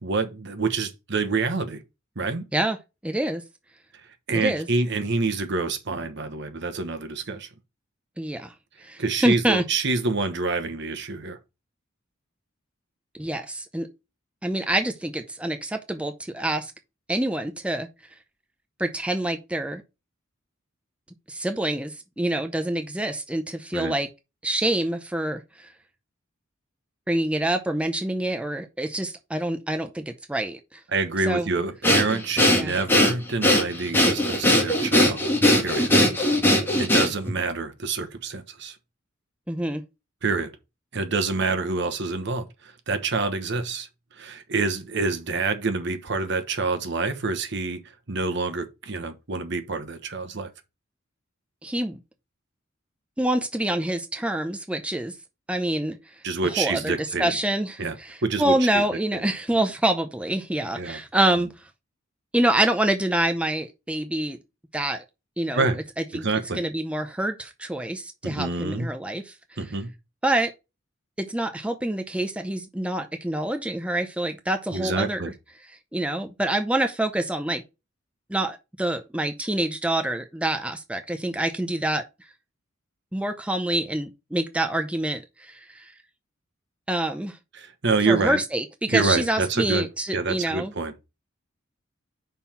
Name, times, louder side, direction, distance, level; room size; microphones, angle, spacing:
voice 1, 0.0-1.8 2.2-2.4 4.3-7.5 9.0-11.4 23.7-23.9 30.9-35.2 35.6-35.9 36.8-38.8 40.2-40.5 40.9-50.5 56.2-57.3 57.8-57.9 58.2-58.8 59.1-59.2 60.8-61.0 65.5-65.8 66.1-66.6 68.2-68.9 69.6-69.9 74.7-75.3 87.5-88.4 88.9-91.0, right 3 dB, 60° right, 1.1 m, -27 dB
voice 2, 3.0-3.4 4.3-4.7 8.2-8.5 8.8-9.6 13.2-13.9 14.4-16.7 17.1-17.9 18.8-19.8 21.3-24.1 24.4-25.7 27.1-30.8 31.3-31.5 32.5-32.7 39.5-39.8 51.6-52.0 53.2-55.2 55.5-61.5 62.3-64.4 64.7-65.0 65.4-65.7 66.1-66.3 66.5-69.6 70.2-70.5 71.2-75.3 75.9-77.6 78.3-82.1 83.1-85.9 86.9-87.4 88.0-90.7, right 1 dB, 5° right, 0.6 m, -26 dB
Breathing, 31.8-37.4, left 1 dB, 10° left, 1.6 m, -20 dB
5.5 x 4.4 x 5.5 m
head